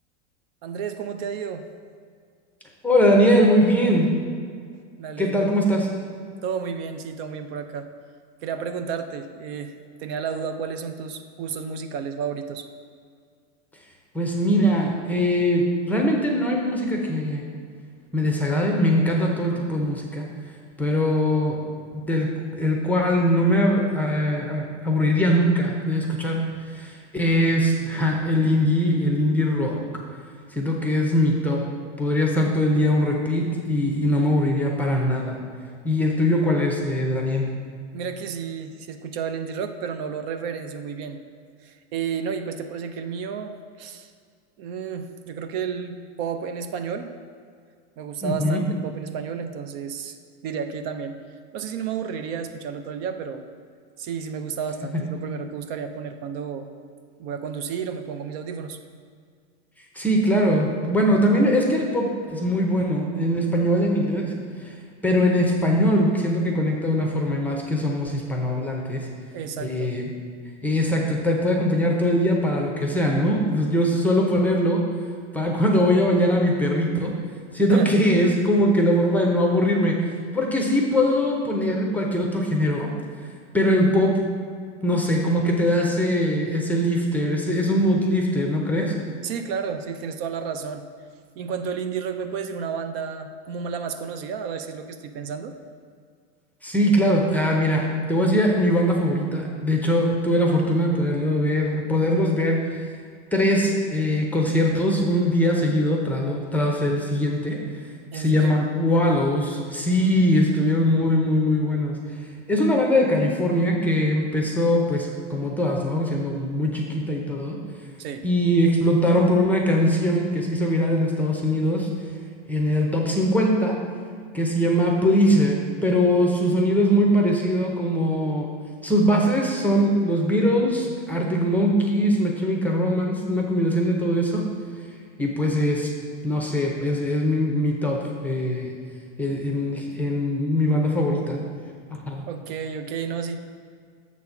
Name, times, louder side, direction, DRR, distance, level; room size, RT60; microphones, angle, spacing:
voice 1, 0.6-1.7 5.0-5.7 6.4-7.9 8.4-12.7 37.9-41.2 41.6-44.1 44.6-47.1 48.0-50.2 50.4-51.2 51.5-53.5 54.0-56.7 57.2-58.8 69.3-69.9 77.7-77.9 89.2-90.9 91.4-95.6 108.1-108.6 118.0-118.3 142.3-143.4, right 6 dB, 60° right, 8 dB, 0.6 m, -31 dB
voice 2, 2.8-4.1 5.2-5.9 14.1-17.4 18.1-20.2 20.8-21.6 22.1-22.3 22.5-26.4 26.7-29.8 30.5-31.6 32.0-35.4 35.8-37.5 48.2-48.6 60.0-64.2 64.6-64.7 65.0-69.1 69.6-70.1 70.6-74.8 75.3-77.1 77.5-79.9 80.3-82.9 83.5-84.1 84.8-88.9 96.6-102.6 103.3-107.6 108.1-112.0 112.5-117.6 118.2-121.9 122.5-123.8 124.3-128.5 128.8-134.4 135.2-135.9 136.2-138.7 139.2-141.4 141.9-142.2, equal, 5° left, 0 dB, 0.6 m, -21 dB
7.2 x 4.1 x 5.8 m, 2.1 s
supercardioid pair, 145°, 35 cm